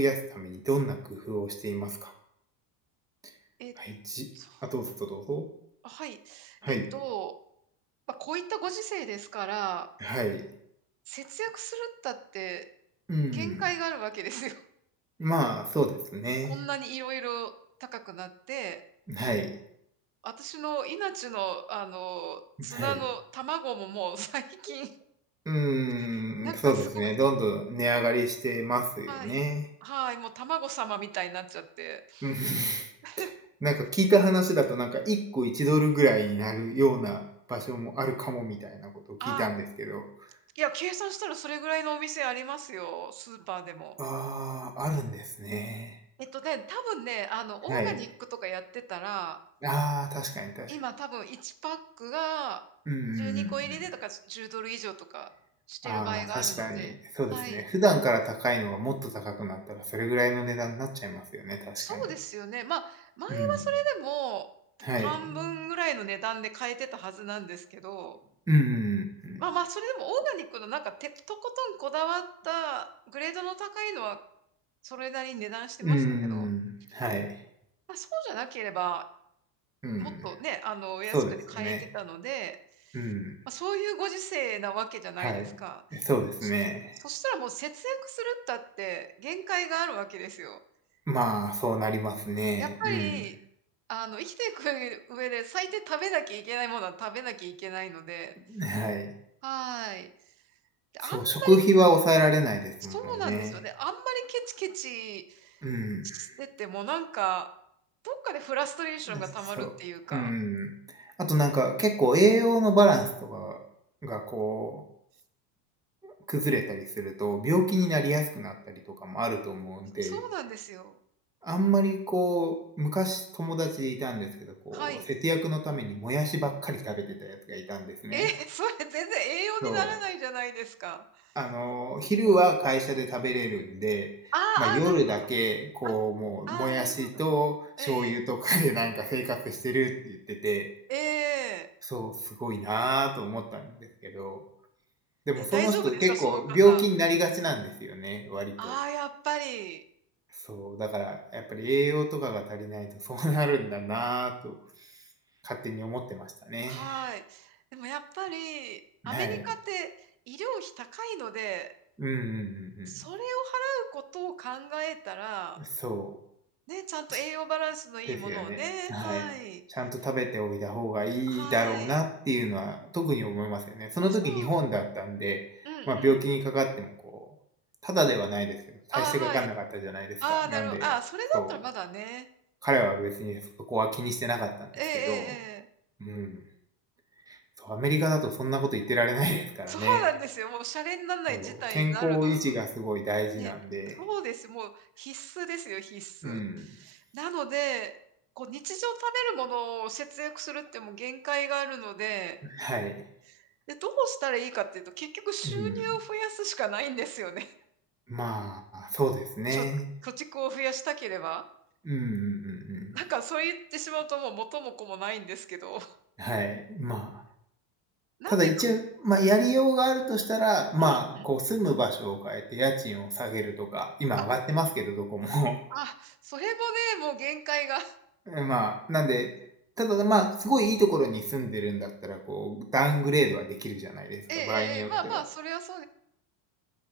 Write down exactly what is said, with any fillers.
増やすためにどんな工夫をしていますか？え、はい、じあ、どうぞどうぞ。あ、はい。えっはい。と、ま、こういったご時世ですから、はい。節約するったってう限界ん。があるわけですよ。まあ、そうですこんなね。に色々高くなって、はい。私の命の、あの、ツナのはい。卵ももう最近うーん、なんそうですね。かすごくどんどん値上がりしてますよはい。ね。はい、もう卵様みたいになっちゃって。うん。なんか聞いた話だと、なんかいっこいちドルぐらいになるような場所もあるかもみたいなことを聞いたあ、んですけど。いや、計算したらそれぐらいのお店ありますよ、スーパーでも。ああ、あるんですね。えっとね、多分ね、あの、オーガニッはい。クとかやってたらああ、確かに確かに。今多分いちパックがうんうんうんじゅうにこ入りで、だかうん。らじゅうドル以上とかしてる場合ああ、がある確かに、ので、そうですね。はい。普段から高いのがもっと高くなったら、それぐらいの値段になっちゃいますよね、確かそうでに。すよね。ま、前はそうん。れでも、はい。半分ぐらいの値段で買えてたはずなんですけど。うんうんうんうん。まま、それでもオーガニックのなんか、てとことんこだわったグレードの高いのは、それなりに値段してまうんうんうしたけど。ん、はい。ま、そうじゃなければ、もっうん。とね、あの、お安くでそうですね。買えてたので、うん。ま、そういうご時世なわけじゃないはい、ですか。え、そうですそそね。したらもう節約するったって限界があるわけですよ。まあ、そうなりますね。やっぱうん。り、あの、生きていく上で最低食べなきゃいけないものは食べなきゃいけないので。はい。はい。で、あんまそう、食り費は抑えられないですそうもんなんですよね。ね。あんまりケチケチうん。しててもなんか、どっかでフラストレーションが溜まるってそう、ういうか。ん。あとなんか結構栄養のバランスとかがこう崩れたりすると、病気になりやすくなったりとかもあると思うんで。そうなんですよ。あんまりこう、昔友達でいたんですけど、こう、はい。節約のためにもやしばっかり食べてたやつがいたんですえ、ね。それ全然栄養にならないそう。じゃないですか。あの、昼は会社で食べれるんで、あま、ああ、なる夜だほど。け、あ、こう、もう、ああ、なるほど。もやしと醤ええ。油とかでなんか生活してるって言ってて、ええ。そう、すごいなと思ったんですけど、でもえ、その人大丈夫ですか？その結構病気方。になりがちなんですよね、割と。ああ、やっぱり。そう、だからやっぱり栄養とかが足りないとそうなるんだなと勝手に思ってましたね。はい。でもやっぱり、アメリカっはい。て医療費高いのでうんうんうんうん。それを払うことを考えたら、そう。ね、ちゃんと栄養バランスのいいですものをよね。ね、はい。はい。ちゃんと食べておいた方がいいだろうはい。なっていうのは特に思いますよね。その時日そう。本だったんで、うんま、うん。病気にかかってもこう、タダではないですけど、大しあ、てかはい。かんなかったじゃないですか。ああ、なるほああ、なんで、それだったらまそう。だね。彼は別にそこは気にしてなかったんでえええすけど、えええ。うん。そう、アメリカだとそんなこと言ってられないですからそうなんでね。すよ。もうシャレになんない事そう、態に健康なるの維持がすごい大事なね、んで。そうです。もう必須ですよ、必須。うん。なので、こう日常食べるものを節約するってもう限界があるので。はい。で、どうしたらいいかっていうと、結局う収入をん。増やすしかないんですよね。まあ、そうですちょね。貯蓄を増やしたければ。うんうんうんうん。なんかそう言ってしまうともう元も子もないんですけど。はい、まあ。ただ一応、なんていうかま、やりようがあるとしたら、まあ、うんうん。こう住む場所を変えて家賃を下げるとか、今あ。上がってますけど、どこも。あ、それもね、もう限界が。え、まあ、なんで、ただ、まあ、すごいいいところに住んでるんだったら、こうダウングレードはできるじゃないですか、場合ええええええ、によっては。まあまあ、それはそうで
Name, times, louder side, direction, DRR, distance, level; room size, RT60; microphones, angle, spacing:
voice 1, 0.0-2.1 3.8-4.3 4.7-5.5 6.6-6.9 10.0-10.4 13.1-13.6 15.2-16.6 19.1-19.5 22.7-23.0 25.5-29.7 32.2-32.9 33.2-33.3 33.6-40.0 44.0-46.0 47.7-48.0 49.6-50.7 52.9-53.8 55.8-62.0 63.3-63.6 64.8-65.5 68.5-69.4 75.8-77.4 79.8-80.3 81.1-81.8 82.9-83.3 85.2-85.5 85.9-87.0 91.1-93.2 98.5-99.1 101.0-103.6 105.6-106.4 109.1-109.2 109.5-109.7 110.1-113.6 114.0-114.8 116.0-120.2 121.4-128.3 129.6-129.9 131.4-140.7 141.9-143.8 144.0-144.4 145.3-148.7 150.4-154.9 155.4-157.0 159.0-159.4 162.0-163.0 165.6-166.2 167.1-167.2 168.1-168.6 168.9-169.2 169.7-177.3 177.8-180.9 181.3-181.5 182.6-183.4 183.7-184.7 185.1-185.3 186.0-186.4 187.3-190.0 191.3-194.0 196.2-196.7 202.5-203.0 205.4-205.8 208.1-209.9 211.8-213.0 216.2-217.2 218.3-225.6 228.3-229.3 229.8-235.2, right 2 dB, 10° right, 5 dB, 0.7 m, -28 dB
voice 2, 5.8-7.3 8.2-9.9 11.1-12.7 13.3-14.6 16.5-17.5 17.8-18.8 20.2-24.9 26.4-27.1 29.1-29.3 29.8-32.4 33.0-33.3 39.2-39.5 40.6-44.0 46.2-49.4 50.7-52.6 53.2-55.3 55.7-56.9 57.3-57.6 61.8-64.5 65.0-68.2 69.4-74.2 74.8-76.0 76.3-76.5 77.9-79.0 80.0-81.2 81.6-82.6 82.9-83.0 83.5-85.8 86.4-86.5 87.0-90.6 92.6-93.4 93.9-98.3 99.4-100.1 100.9-101.6 102.9-105.6 106.1-107.5 108.0-110.3 120.0-120.9 124.7-125.1 128.1-131.0 134.3-135.0 135.8-135.9 136.5-137.1 137.8-138.2 140.9-141.7 145.4-146.8 148.6-149.8 156.7-158.8 159.1-159.9 160.3-161.7 162.9-165.6 166.7-169.6 171.3-172.0 174.0-174.5 175.6-176.2 178.9-179.5 180.2-182.3 184.7-185.7 189.7-192.5 193.4-193.5 193.9-197.9 198.4-202.4 203.3-203.4 203.7-207.5 209.5-209.7 210.0-211.4 212.9-215.9 218.2-218.4 220.8-221.0 224.2-224.3 225.7-227.9 234.3-235.9, right 13 dB, 55° right, 12 dB, 0.7 m, -34 dB
9.8 x 5.1 x 3.5 m, 0.74 s
cardioid pair, 145°, 49 cm